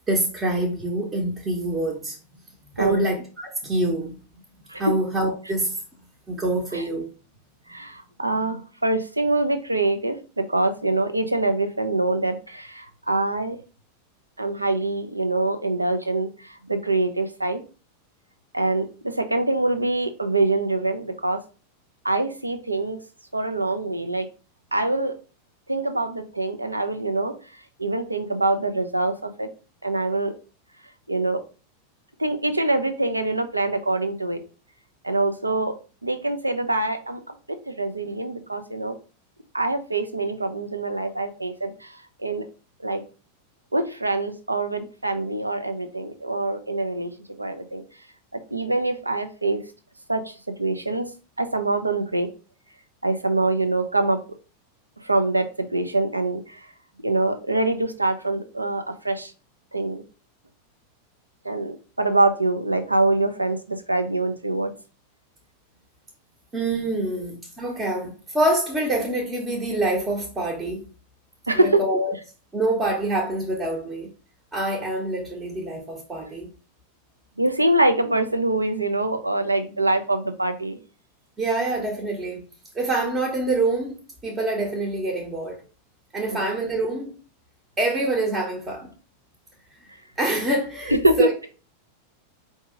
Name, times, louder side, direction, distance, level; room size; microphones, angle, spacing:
voice 1, 0.1-2.2 2.7-4.2 4.7-5.8 6.3-7.1 66.5-70.8 71.6-72.1 72.5-74.1 74.5-76.5 81.4-82.4 82.7-84.0 84.2-85.6 86.1-87.1 87.8-88.9 90.2-91.5, right 2 dB, 20° right, 0.8 m, -25 dB
voice 2, 2.8-3.1 4.7-4.8 6.7-6.8 7.7-13.6 14.4-17.6 18.5-21.4 22.0-23.0 23.3-24.3 24.7-25.1 25.7-27.3 27.8-29.5 29.8-30.3 31.1-31.4 32.2-34.4 35.0-35.7 36.0-37.3 37.7-39.0 39.5-42.4 42.8-43.0 43.7-47.8 48.3-49.6 50.1-51.1 51.4-52.3 53.0-54.2 55.0-55.5 55.7-56.7 57.0-59.3 59.7-60.0 61.4-64.7 71.5-71.8 77.4-80.8 86.3-86.4 89.9-90.0 91.0-91.5, right 2 dB, 85° right, 0.6 m, -24 dB
4.6 x 2.7 x 3.6 m
figure-of-eight pair, 90°, 0 cm